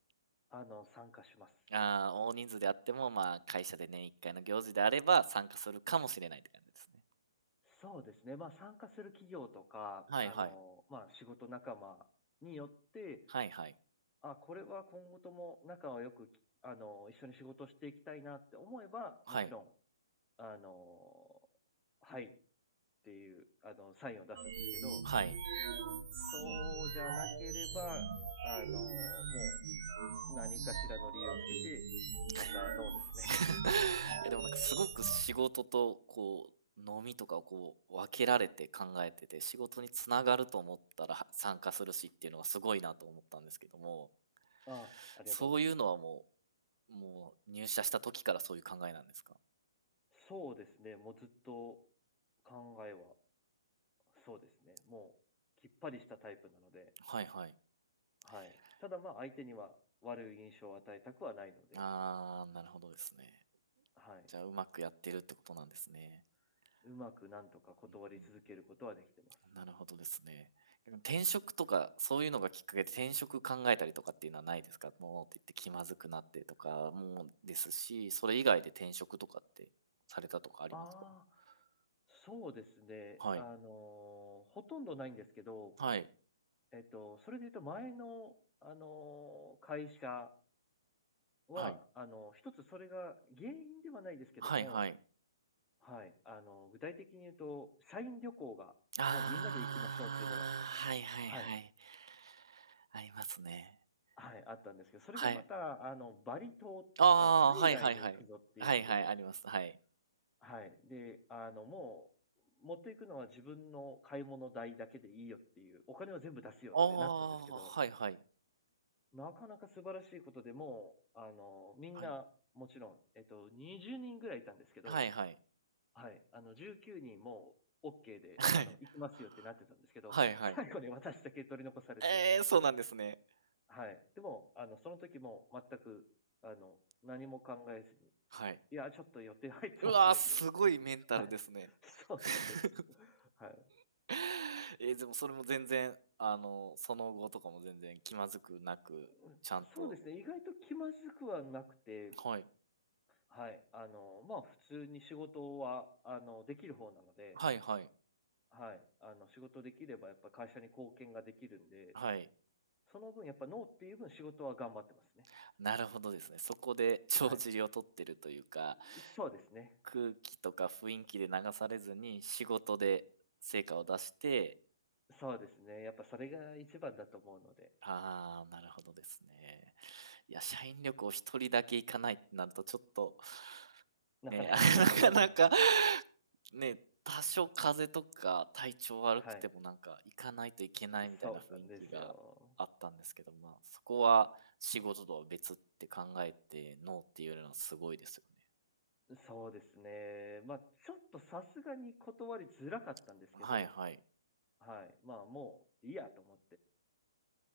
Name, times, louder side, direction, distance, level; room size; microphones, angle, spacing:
voice 1, 0.5-1.5 7.7-12.1 12.4-13.2 14.2-16.3 16.6-19.6 20.4-21.4 22.0-22.3 23.0-25.0 26.2-28.1 28.4-29.6 30.2-31.8 32.4-33.4 44.7-44.9 45.2-45.7 50.1-51.8 52.4-53.1 54.1-55.1 55.6-56.9 58.2-58.5 58.8-59.8 60.0-61.9 64.0-64.3 66.8-69.3 80.7-81.2 82.1-85.7 86.7-88.3 88.6-90.3 91.5-94.8 95.8-98.7 99.1-100.5 101.3-101.5 104.2-106.9 107.2-109.1 110.4-112.1 112.6-117.7 119.1-122.3 122.5-125.0 125.9-127.5 127.8-130.2 130.4-132.2 133.7-136.0 136.4-136.8 137.0-138.1 138.7-139.9 141.1-141.3 141.7-142.6 143.0-143.6 149.1-149.4 149.7-152.1 153.3-157.4 158.5-161.9 162.9-165.3 167.2-167.4 168.7-169.7 175.1-177.7 184.2-185.2 189.2-189.4 191.0-192.5 199.1-203.7 204.6-206.6, left 2 dB, 5° left, 0.8 m, -48 dB
voice 2, 1.7-6.4 10.1-10.5 13.3-13.7 19.3-19.5 25.0-25.3 32.3-32.5 33.2-36.5 36.8-44.1 45.0-46.2 46.9-49.1 57.0-57.5 61.8-63.3 64.3-66.2 69.5-70.4 70.9-73.9 74.2-75.2 75.6-79.2 80.1-80.9 83.2-83.4 85.8-86.0 91.6-91.7 94.4-95.0 99.0-101.6 101.9-102.7 102.9-103.7 105.1-105.4 107.0-108.2 108.6-109.7 116.7-118.2 122.0-122.1 124.9-125.3 128.4-128.7 130.1-130.6 132.0-133.1 138.3-138.6 139.8-141.3 141.5-141.7 141.9-142.6 144.1-149.1 149.4-149.9 152.2-152.4 157.4-157.9 161.9-162.3 165.3-169.2 169.8-173.0 173.5-174.5 177.8-179.0 179.3-183.8 184.3-186.0 186.5-186.8 187.1-189.2 189.6-192.1 192.6-193.5 193.9-194.3 194.6-195.6 195.9-198.2 203.4-204.0, right 6 dB, 65° right, 0.6 m, -35 dB
sound 1, 24.4-35.3, right 7 dB, 35° right, 1.6 m, -41 dB
24.5 x 13.5 x 2.5 m
hypercardioid pair, 180°, 3 cm